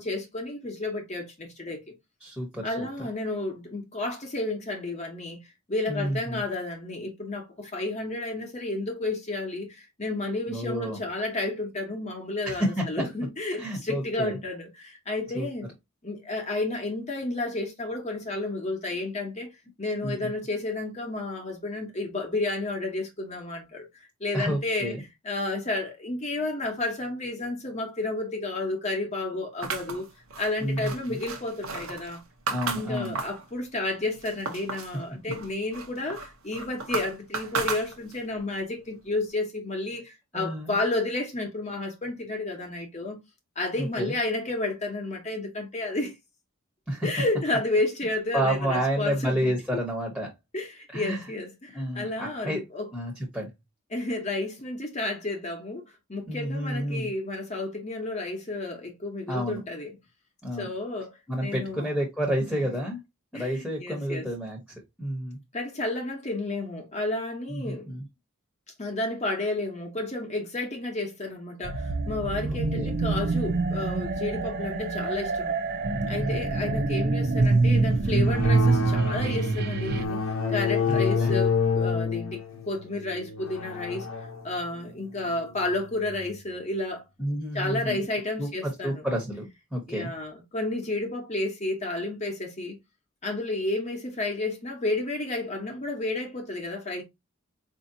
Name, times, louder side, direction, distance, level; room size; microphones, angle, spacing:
voice 1, 0.0-1.8 2.6-5.4 5.7-15.7 16.0-19.5 19.8-23.8 24.2-24.9 25.2-30.1 30.4-32.2 32.7-43.2 43.6-46.1 47.0-49.5 50.5-52.9 53.9-60.0 60.6-61.1 61.4-61.9 62.4-62.7 63.3-64.3 65.5-67.9 68.8-75.5 76.1-84.1 84.4-87.0 87.5-89.1 89.9-92.8 93.2-97.0, left 2 dB, 35° left, 0.9 m, -31 dB
voice 2, 2.2-2.9 5.9-6.4 10.5-11.0 12.4-12.8 13.5-14.3 15.3-15.5 20.0-20.3 24.3-25.0 30.6-31.2 32.5-33.2 40.3-40.8 43.8-44.1 46.9-47.1 48.3-50.3 50.9-51.2 51.7-52.6 52.9-53.5 56.3-57.1 59.3-59.6 60.4-60.7 61.3-63.0 63.3-64.6 65.0-65.4 67.5-68.0 72.7-72.9 76.1-76.8 80.9-81.4 87.2-88.0 88.4-90.1, equal, ahead, 0.9 m, -30 dB
Seamstress' Large Scissors, 29.6-33.5 33.9-35.0 35.3-38.3, right 4 dB, 70° right, 0.8 m, -34 dB
sound 1, 71.6-80.1, right 3 dB, 50° right, 0.4 m, -25 dB
sound 2, 78.2-86.4, left 5 dB, 75° left, 0.8 m, -29 dB
4.6 x 2.7 x 2.6 m
head